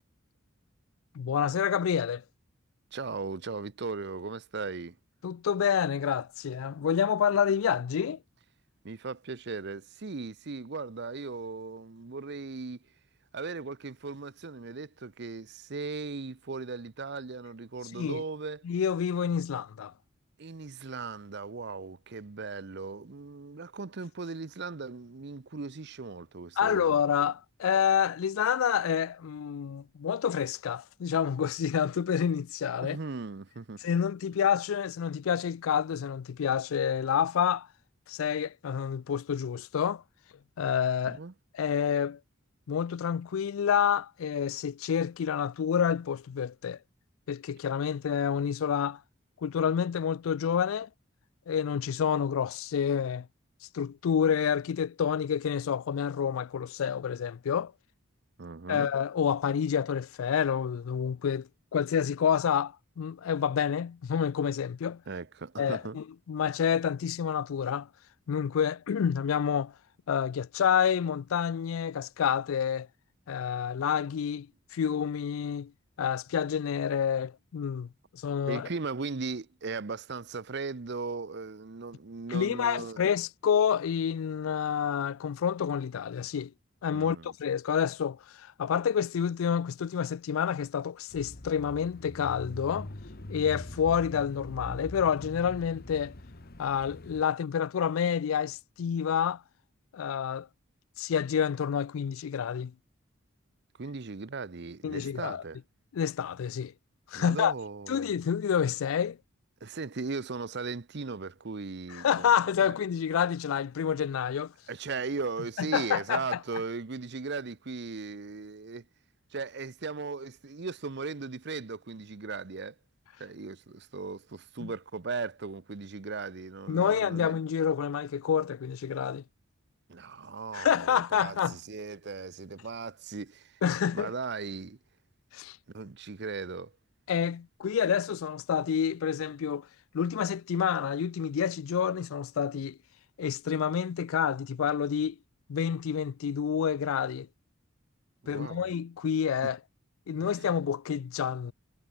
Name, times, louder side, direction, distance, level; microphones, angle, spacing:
voice 1, 1.1-2.2 5.2-8.2 17.9-18.2 18.6-19.9 26.6-33.0 33.8-37.7 38.1-40.0 40.6-41.2 41.5-42.2 42.7-46.8 47.3-49.0 49.4-50.9 51.5-53.3 53.7-57.7 58.7-65.0 65.6-67.9 68.3-69.7 70.1-72.9 73.3-74.5 74.7-75.7 76.0-78.7 82.3-86.5 86.8-92.9 93.3-96.1 96.6-99.4 99.9-100.5 101.0-102.7 104.8-105.4 105.9-106.7 107.1-107.5 107.9-109.2 111.9-114.5 115.6-116.4 124.6-124.7 126.7-129.2 130.5-131.6 133.6-134.1 135.3-135.6 137.1-139.7 139.9-142.8 143.2-145.2 145.5-147.3 148.3-149.6 150.1-151.5, left 8 dB, 85° left, 0.4 m, -28 dB
voice 2, 2.9-5.0 8.8-12.8 13.3-18.6 20.4-26.9 32.8-33.8 41.0-41.3 58.4-58.9 65.1-66.0 78.5-83.0 86.9-87.3 103.8-105.6 107.1-108.1 109.6-112.3 112.6-112.7 114.7-118.8 119.3-122.7 123.2-127.3 129.9-133.5 133.9-134.8 135.7-136.7 148.2-148.7 150.4-150.5, right 4 dB, 55° right, 0.8 m, -37 dB
Bicycle / Mechanisms, 91.1-97.2, left 1 dB, 50° left, 1.5 m, -43 dB
head